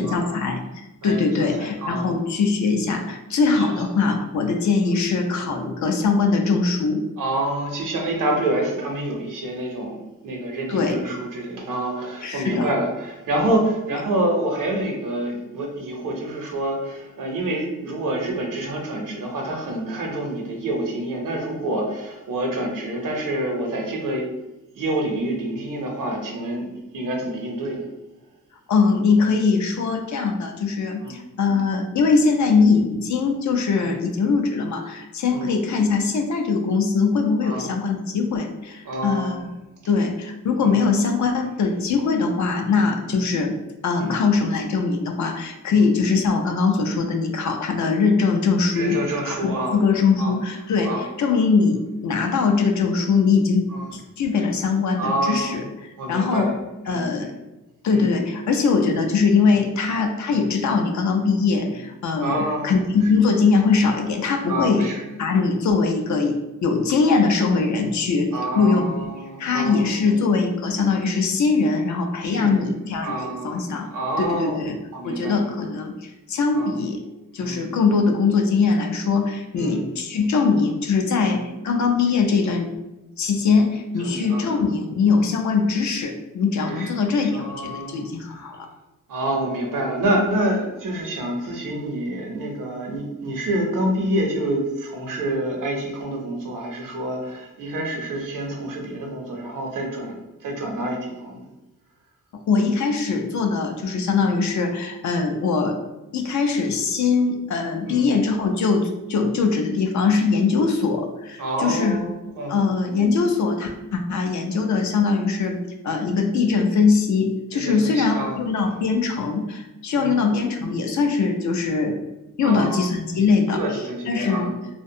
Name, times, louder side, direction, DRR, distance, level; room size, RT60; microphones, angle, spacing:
voice 1, 0.0-7.1 10.7-11.0 12.2-12.7 28.7-39.5 39.9-43.6 43.8-49.0 49.3-50.9 51.2-53.6 53.9-55.6 56.1-56.5 56.9-57.3 57.8-64.9 65.2-66.4 66.6-69.1 69.4-73.9 74.2-74.8 75.0-77.0 77.3-82.8 83.2-88.7 102.3-105.8 106.1-112.1 112.5-115.6 115.8-122.0 122.4-123.6 124.1-124.6, left 4 dB, 60° left, 4 dB, 0.5 m, -21 dB
voice 2, 1.0-2.2 3.6-3.8 5.4-5.5 7.2-10.0 10.2-24.2 24.8-26.7 26.9-27.9 31.0-31.2 33.8-34.0 35.3-35.6 37.4-37.7 38.8-39.4 40.6-40.8 42.8-42.9 44.0-44.2 45.7-45.9 48.7-49.8 50.2-50.4 50.8-51.1 53.7-53.9 55.0-55.6 56.0-56.6 56.9-57.3 57.9-58.1 60.3-60.5 61.7-61.8 62.2-62.8 64.5-65.1 68.3-70.0 72.2-72.6 73.0-73.6 73.9-75.4 76.5-76.8 77.4-77.7 79.6-79.8 81.3-81.4 84.0-84.5 86.6-86.9 87.3-88.5 89.1-100.1 100.4-101.4 107.8-108.1 111.4-112.6 117.5-118.4 119.9-120.1 122.4-122.9 123.5-124.5, right 1 dB, 70° right, 1 dB, 0.7 m, -27 dB
2.4 x 2.1 x 2.7 m, 1.0 s
cardioid pair, 80°, 33 cm